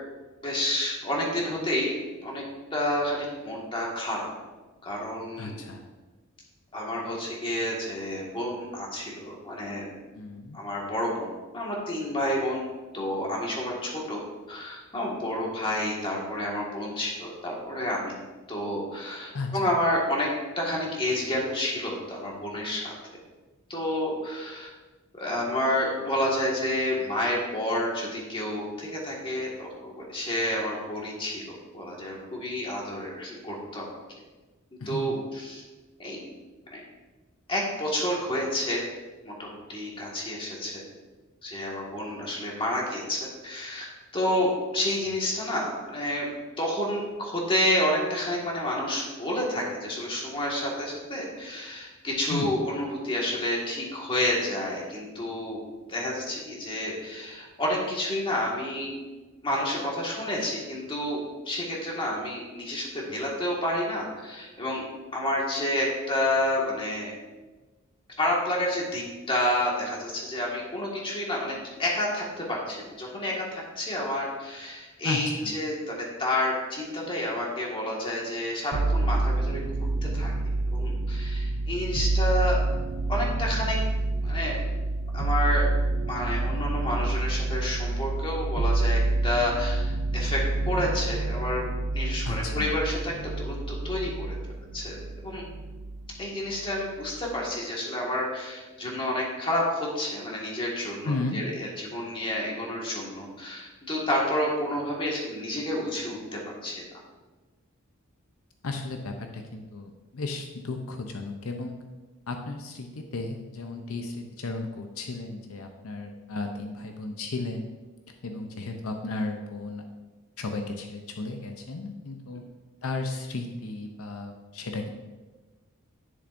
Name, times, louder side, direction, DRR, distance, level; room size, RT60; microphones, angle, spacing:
voice 1, 0.4-2.4 2.7-4.3 4.8-5.5 6.7-9.9 10.5-11.3 11.5-12.6 12.9-14.2 14.5-18.1 18.5-20.3 20.6-22.9 23.7-24.7 25.1-33.9 34.9-35.6 36.0-36.2 36.7-36.8 37.5-38.9 39.2-40.8 41.4-43.9 44.1-46.3 46.6-55.6 55.9-58.9 59.4-64.8 65.1-67.1 68.2-79.6 80.0-80.3 80.7-82.6 83.1-83.8 84.2-84.6 85.1-85.7 86.1-90.4 90.7-94.4 94.7-95.0 95.2-95.4 96.2-106.8, left 1 dB, 25° left, -3 dB, 1.7 m, -29 dB
voice 2, 5.4-5.9 10.1-10.6 19.3-19.6 34.8-35.2 52.3-52.6 75.0-75.6 81.5-82.0 92.2-92.7 101.0-101.4 108.6-111.8 112.3-117.7 118.2-119.8 120.4-122.4 122.8-124.9, left 3 dB, 75° left, 4 dB, 0.6 m, -34 dB
sound 1, 78.7-96.1 96.5-97.3, right 2 dB, 65° right, 0.4 m, -28 dB
10.5 x 6.8 x 2.6 m, 1.2 s
head